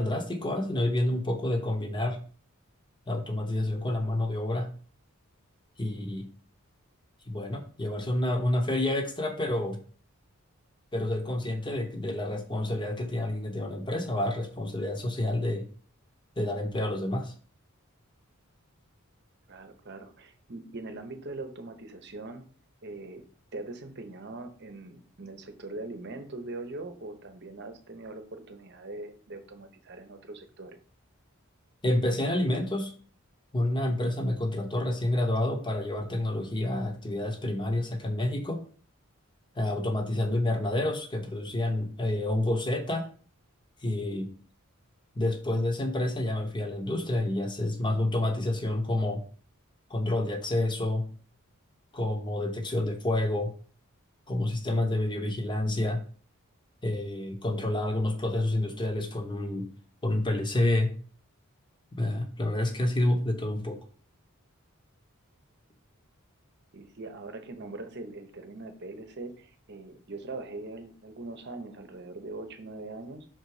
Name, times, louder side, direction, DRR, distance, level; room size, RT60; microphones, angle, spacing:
voice 1, 0.0-2.2 3.1-4.7 5.8-6.3 7.3-9.8 10.9-15.6 16.4-17.3 31.8-32.9 33.5-38.6 39.6-43.1 43.8-44.3 45.1-49.2 49.9-51.1 51.9-53.5 54.3-56.0 56.8-59.7 60.0-60.9 62.0-63.8, left 1 dB, 20° left, 5 dB, 1.0 m, -29 dB
voice 2, 19.5-22.4 22.8-23.2 23.5-30.8 66.7-73.3, right 2 dB, 50° right, 7 dB, 0.9 m, -41 dB
6.1 x 4.0 x 4.8 m, 0.43 s
head